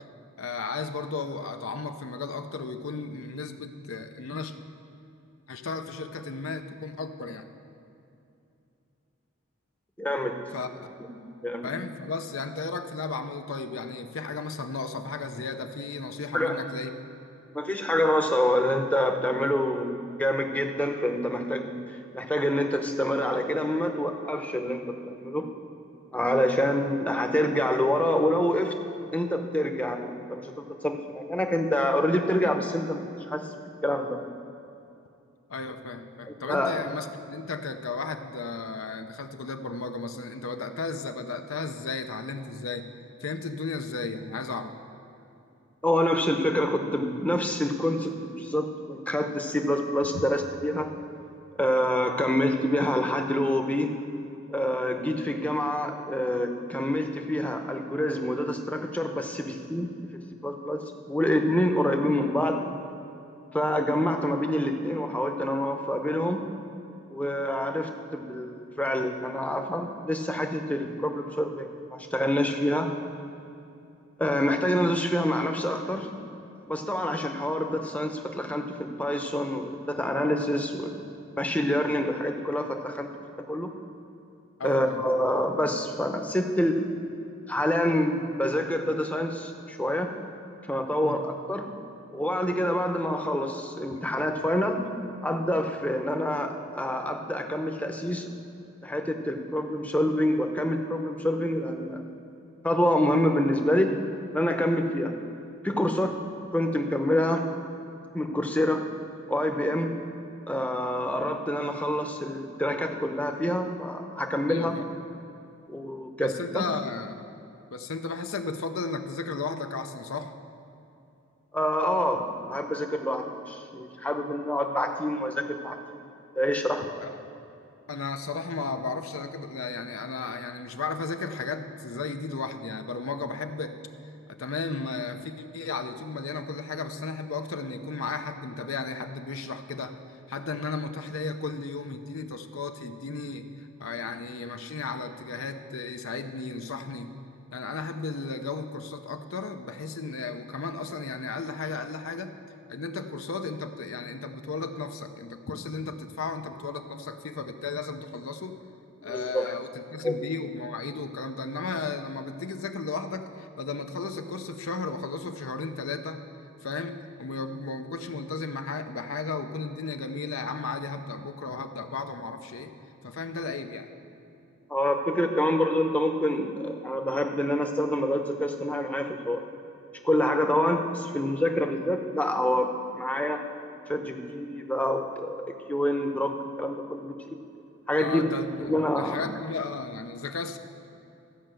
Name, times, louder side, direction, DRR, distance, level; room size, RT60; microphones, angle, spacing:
voice 1, 0.4-4.5 5.5-7.4 10.5-10.7 11.6-16.9 35.5-42.9 43.2-44.7 50.1-50.2 84.6-85.0 91.0-91.2 114.5-114.8 116.2-117.1 117.7-120.3 127.0-127.1 127.9-133.7 134.3-139.9 140.3-147.1 147.5-152.3 152.7-158.6 159.0-166.2 166.6-172.7 173.0-173.9 188.0-190.6, left 4 dB, 75° left, 8 dB, 0.6 m, -34 dB
voice 2, 10.0-10.4 11.4-11.7 16.3-16.6 17.5-21.8 22.1-25.5 26.1-28.8 29.1-33.5 33.8-34.2 36.3-36.8 45.8-50.9 51.6-53.9 54.5-59.9 60.4-62.6 63.5-66.4 67.1-72.9 74.2-76.1 76.7-81.0 81.4-83.1 83.5-83.7 84.6-86.8 87.5-90.1 90.7-91.6 92.1-94.8 95.2-98.2 98.8-102.0 102.6-103.9 104.3-105.1 105.6-106.1 106.5-107.5 108.1-108.8 109.3-109.9 110.5-114.7 115.7-116.6 121.5-126.0 126.4-127.0 159.1-159.6 160.0-160.1 174.7-179.4 180.0-183.4 183.9-187.1 187.9-188.3 188.6-189.3, left 1 dB, 5° left, 4 dB, 0.7 m, -27 dB
14.0 x 5.5 x 7.6 m, 2.7 s
head